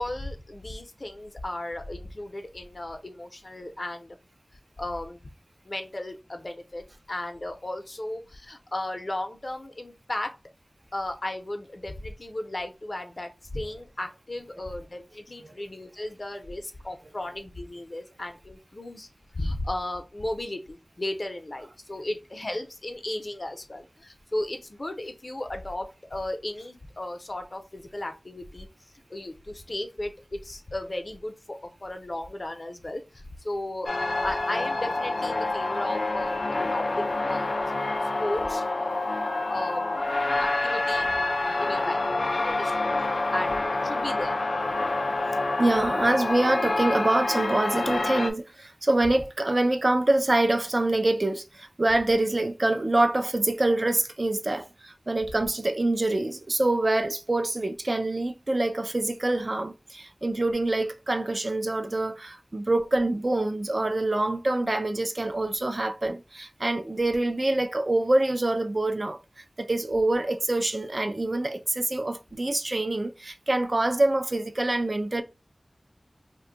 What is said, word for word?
all these things are included in uh, emotional and um, mental uh, benefits, and uh, also uh, long term impact. uh, I would definitely would like to add that staying active uh, definitely it reduces the risk of chronic diseases and improves uh, mobility later in life, so it helps in aging as well. So it's good if you adopt uh, any uh, sort of physical activity uh, you, to stay fit. It's uh, very good for for a long run as well. So I, I am definitely in the favor of um, adopting uh, sports um, activity in your life. That is good and it should be there. Yeah, as we are talking about some positive things, so when it when we come to the side of some negatives, where there is like a lot of physical risk is there when it comes to the injuries, so where sports which can lead to like a physical harm, including like concussions or the broken bones or the long term damages can also happen, and there will be like a overuse or the burnout, that is over exertion, and even the excessive of these training can cause them a physical and mental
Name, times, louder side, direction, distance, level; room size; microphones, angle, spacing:
voice 1, 0.0-4.2 4.8-5.2 5.6-10.3 10.9-19.1 19.3-28.7 29.1-37.5 38.2-38.6 39.5-40.0 40.4-41.1 41.6-42.0 42.4-42.8 43.3-44.4, left 1 dB, 50° left, 0.7 m, -35 dB
sound 1, 33.9-48.3, left 2 dB, 90° left, 0.4 m, -27 dB
voice 2, 45.6-75.2, right 2 dB, 50° right, 0.3 m, -25 dB
2.6 x 2.2 x 3.8 m
wide cardioid pair, 65°, 0 cm